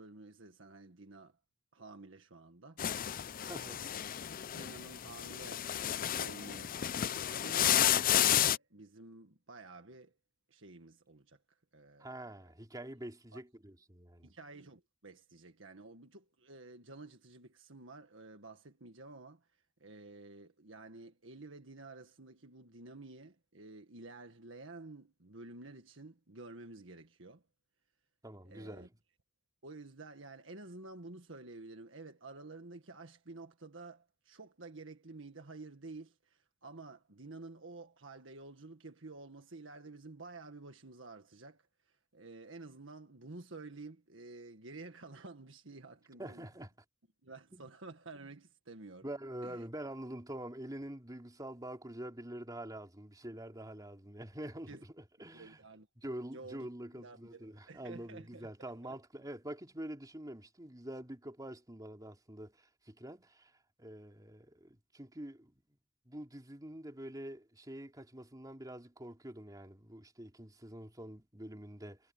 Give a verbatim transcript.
Bölümü sen hani Dina hamile şu anda. Bizim bayağı bir şeyimiz olacak. Ee, ha, hikayeyi besleyecek mi diyorsun yani? Hikayeyi çok besleyecek. Yani o çok e, can acıtıcı bir kısım var. E, bahsetmeyeceğim ama e, yani Ellie ve Dina arasındaki bu dinamiği e, ilerleyen bölümler için görmemiz gerekiyor. Tamam, güzel. E, o yüzden yani en azından bunu söyleyebilirim. Evet, aralarındaki aşk bir noktada çok da gerekli miydi? Hayır, değil. Ama Dina'nın o halde yolculuk yapıyor olması ileride bizim bayağı bir başımıza artacak. Ee, en azından bunu söyleyeyim. Ee, geriye kalan bir şey hakkında ben sana vermek istemiyorum. Ben, ben, ben anladım, tamam. Ellie'nin duygusal bağ kuracağı birileri daha lazım. Bir şeyler daha lazım. Yani. Yani Joel, Joel'la kapatıyor. Anladım, güzel. Tamam, mantıklı. Evet, bak hiç böyle düşünmemiştim. Güzel bir kapı açtın bana da aslında fikren. Ee, çünkü bu dizinin de böyle şeye kaçmasından birazcık korkuyordum yani. Bu işte ikinci sezonun son bölümünde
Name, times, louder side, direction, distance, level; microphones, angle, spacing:
voice 1, 0.0-1.4 1.7-2.8 3.6-3.7 4.0-4.1 4.5-10.2 10.5-12.3 13.3-13.4 14.2-27.5 28.4-28.9 29.6-46.5 47.2-49.1 49.4-49.6 54.7-54.8 55.3-55.9 56.3-58.5 58.8-59.0, right 3 dB, 70° right, 1.8 m, -51 dB
sound 1, 2.8-8.6, left 11 dB, 45° left, 0.5 m, -31 dB
voice 2, 3.5-3.8 12.0-14.3 28.2-29.0 46.2-46.7 47.5-47.7 49.0-55.6 56.0-63.5 63.8-65.5 66.1-72.0, right 1 dB, 20° right, 3.4 m, -46 dB
head